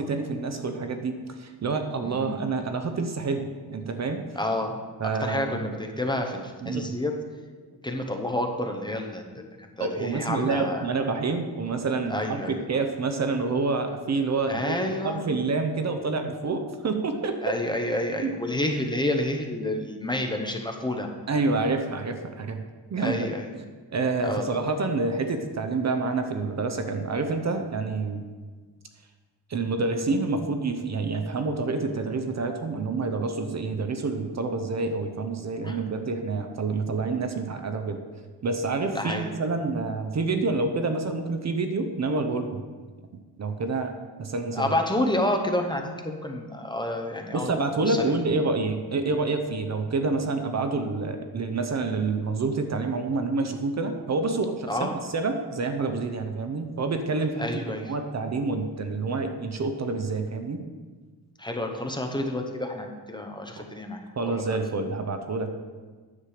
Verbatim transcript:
تاني في النسخ والحاجات دي، اللي هو الله انا انا خطي لسه حلو، انت فاهم؟ اه ف اكتر حاجه كنا بنكتبها في في الحصص مم. ديت كلمه الله اكبر، اللي هي اللي كانت اللي هي وبسم الله الرحمن عامله. الرحيم، ومثلا حرف ايوه الكاف مثلا وهو في اللي هو حرف ايوه اللام كده وطالع لفوق. ايوه ايوه ايوه ايوه والهيه اللي هي الهيه المايله مش المقفوله. ايوه عارفها عارفها عارفها ايوه جامده. ايوه آه اه فصراحة حتة التعليم بقى معانا في المدرسة كان عارف انت يعني المدرسين المفروض يف- يعني يفهموا طريقة التدريس بتاعتهم، ان هم يدرسوا ازاي، يدرسوا الطلبة ازاي او يفهموا ازاي، لان بجد احنا طل- مطلعين ناس متعقدة بجد. بس عارف ده في حقيقي. مثلا في فيديو لو كده مثلا، ممكن في فيديو نعمل لهم لو كده مثلا نسويه. ابعتهولي اه كده واحنا قاعدين كده ممكن آه يعني بص اه ابعته لك نبص عليه وقول لي ايه كده. رايك، ايه إيه رايك فيه لو كده مثلا ابعته ل- لل- مثلا لمنظومه التعليم عموما ان هم يشوفوه كده. هو بص هو شخصيه اه مؤثره زي احمد ابو زيد يعني فاهمني، فهو بيتكلم في حته ايوه ان هو ايوه التعليم وان هو ينشئوا الطالب ازاي فاهمني. حلو أوي. خلاص ابعتهولي دلوقتي كده واحنا قاعدين كده اشوف الدنيا معاك واقول خلاص لك زي رايي. الفل هبعته لك.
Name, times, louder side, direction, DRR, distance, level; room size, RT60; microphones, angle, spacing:
voice 1, 0.0-4.2 5.0-5.7 6.6-7.0 9.8-17.6 18.2-18.3 21.3-22.7 22.9-23.3 23.9-28.2 29.5-38.0 38.4-42.6 43.4-43.9 44.2-44.8 47.3-60.6 63.6-63.7 64.2-65.5, right 3 dB, 40° right, 7 dB, 0.7 m, -28 dB
voice 2, 2.0-2.4 4.4-4.8 5.2-7.1 7.8-9.5 9.8-10.8 12.1-12.6 14.5-15.2 17.4-21.1 23.0-23.4 24.2-24.4 35.6-35.8 38.9-39.3 44.5-48.0 54.7-55.0 57.4-57.9 61.4-64.6, left 1 dB, 10° left, 2 dB, 0.8 m, -29 dB
9.8 x 7.4 x 4.9 m, 1.4 s
wide cardioid pair, 155°, 42 cm